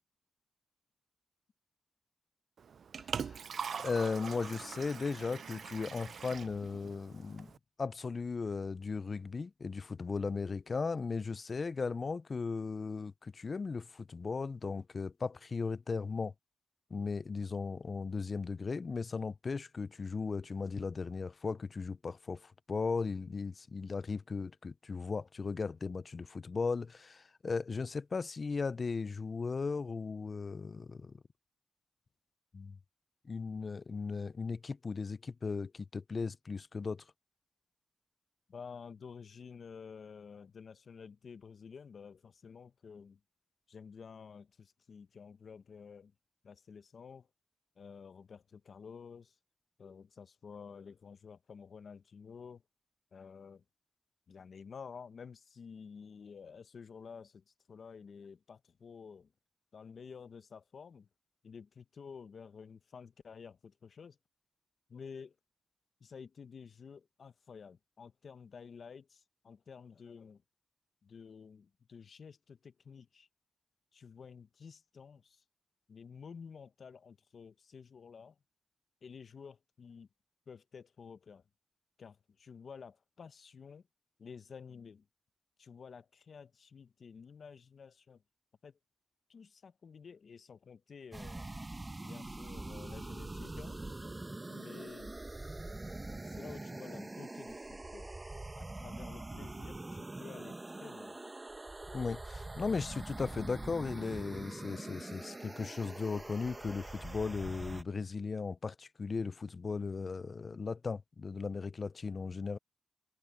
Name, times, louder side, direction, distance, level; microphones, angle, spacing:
Liquid, 2.6-7.6, right 7 dB, 70° right, 0.4 m, -43 dB
voice 1, 3.8-7.5 7.8-16.3 16.9-31.2 32.5-32.8 33.3-37.0 101.9-112.6, left 4 dB, 45° left, 0.4 m, -37 dB
voice 2, 38.5-43.2 43.7-46.1 46.4-47.3 47.8-49.4 49.8-52.6 53.1-53.6 54.3-59.3 59.7-61.1 61.4-64.2 64.9-65.4 66.0-70.4 71.0-73.3 73.9-75.4 75.9-78.4 79.0-80.1 80.5-81.4 82.0-83.8 84.2-85.1 85.6-88.2 88.6-88.8 89.3-91.5 92.0-93.8 94.5-95.2 96.2-98.1 98.6-101.2, left 6 dB, 65° left, 0.7 m, -51 dB
sound 1, 91.1-107.8, right 2 dB, 20° right, 1.3 m, -44 dB
cardioid pair, 75°, 0 cm